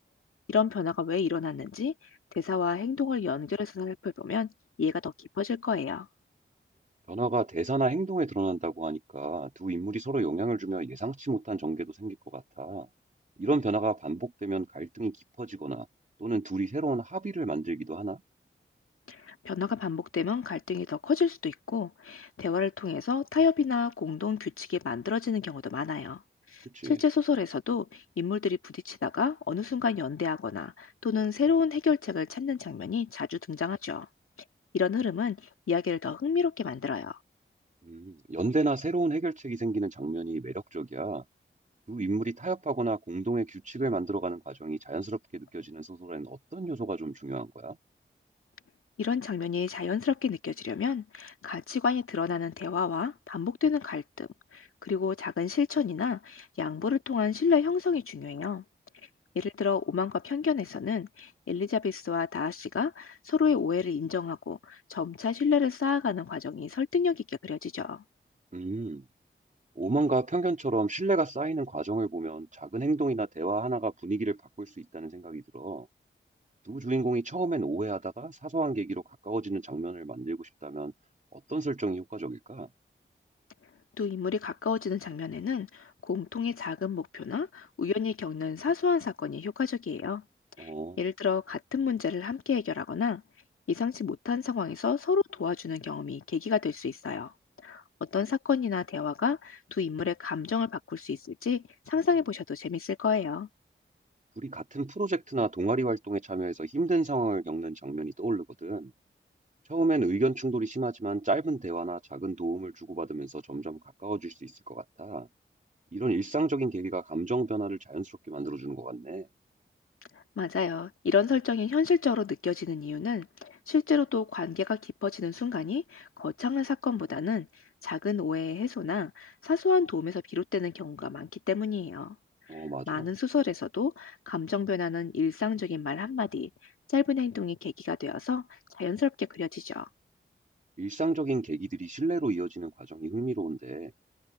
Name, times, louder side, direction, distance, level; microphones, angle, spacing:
voice 1, 0.5-1.9 2.3-4.5 4.8-6.1 19.1-26.2 26.5-34.1 34.7-35.4 35.7-37.2 49.0-58.6 59.4-68.0 84.0-90.2 90.6-90.7 91.0-93.2 93.7-97.3 97.6-103.5 120.4-127.5 127.8-132.2 132.5-136.5 136.9-138.4 138.8-139.9, left 6 dB, 85° left, 2.0 m, -29 dB
voice 2, 7.1-12.9 13.4-15.9 16.2-18.2 26.7-27.0 37.8-41.2 41.9-47.8 68.5-69.1 69.8-75.9 76.6-80.9 81.3-82.7 90.6-91.0 104.4-108.9 109.7-115.3 115.9-119.3 132.5-133.1 140.8-143.9, right 2 dB, 35° right, 3.1 m, -31 dB
cardioid pair, 45°, 21 cm